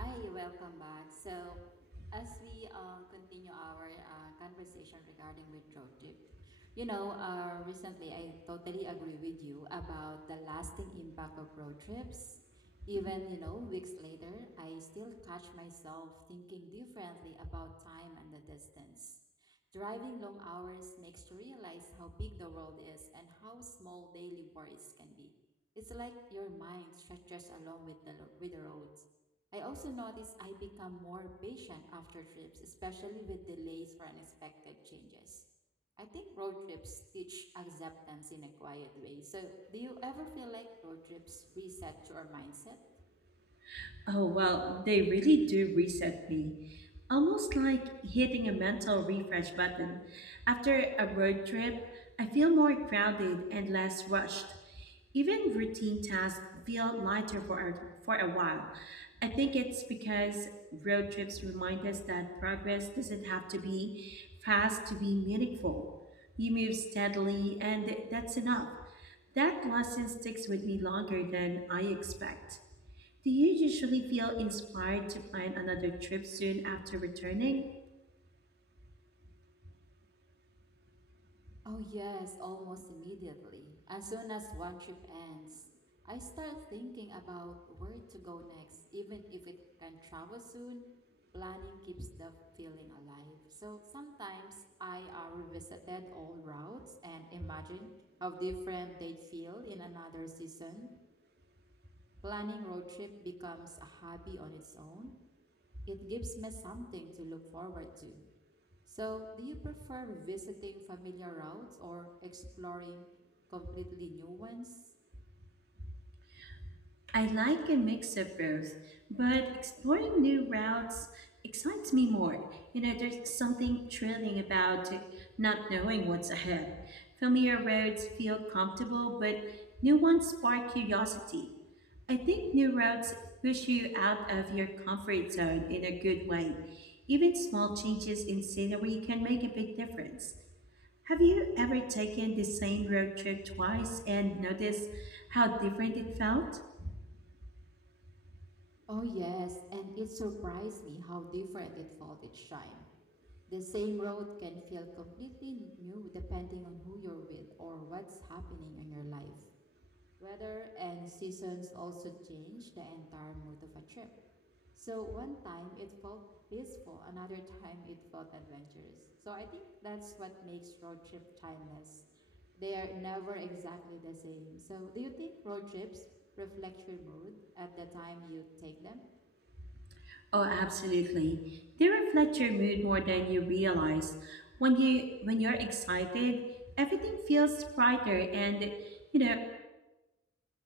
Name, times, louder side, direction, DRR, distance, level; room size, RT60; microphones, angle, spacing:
voice 1, 0.0-1.6 2.1-6.1 6.5-12.1 12.9-19.0 19.5-25.3 25.8-28.9 29.5-35.3 36.0-42.8 81.6-85.5 86.0-88.7 88.9-89.5 89.8-90.8 91.3-94.5 94.8-97.9 98.2-100.9 102.2-105.1 105.9-108.2 108.9-113.0 113.5-114.7 148.9-152.8 153.5-159.4 160.2-164.1 164.8-166.2 166.5-169.0 169.2-171.9 172.6-175.9 176.4-179.0, right 1 dB, 25° right, 4 dB, 3.0 m, -45 dB
voice 2, 43.7-46.5 47.1-51.7 52.2-54.4 54.8-56.3 56.7-57.7 58.1-60.4 60.7-65.8 66.4-68.7 69.4-72.4 73.2-77.6 116.4-116.5 117.1-118.7 119.1-121.2 121.5-122.4 122.7-129.4 129.8-131.5 132.1-133.2 133.4-140.2 141.1-146.4 146.8-146.9 180.1-181.4 181.8-186.4 186.8-189.4, right 1 dB, 65° right, 5 dB, 3.1 m, -31 dB
27.0 x 21.5 x 9.7 m, 1.0 s
head